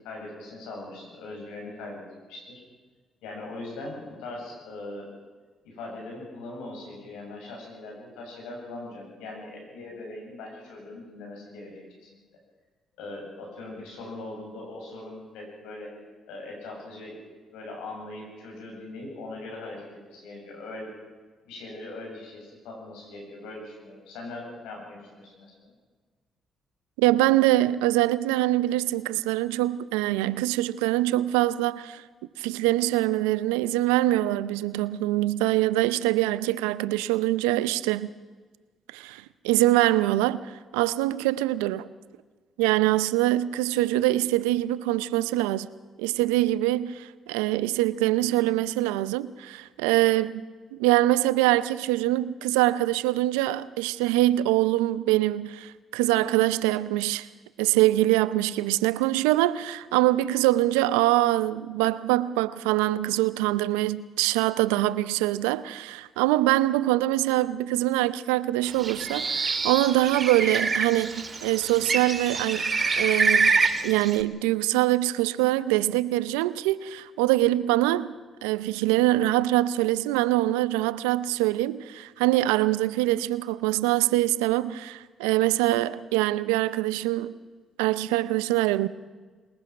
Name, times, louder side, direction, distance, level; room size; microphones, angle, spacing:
voice 1, 0.0-2.6 3.2-5.1 5.6-12.2 13.0-15.9 16.3-17.2 17.5-20.9 21.5-25.7, left 2 dB, 80° left, 7.6 m, -40 dB
voice 2, 27.0-32.0 32.4-38.1 38.9-41.9 42.6-45.7 46.0-50.4 50.8-57.3 57.6-72.6 73.0-73.5 73.8-78.2 78.4-87.3 87.8-88.9, right 16 dB, 85° right, 0.6 m, -24 dB
Bird, 68.7-74.2, right 4 dB, 40° right, 2.1 m, -26 dB
22.0 x 21.0 x 6.2 m
hypercardioid pair, 50°, 0 cm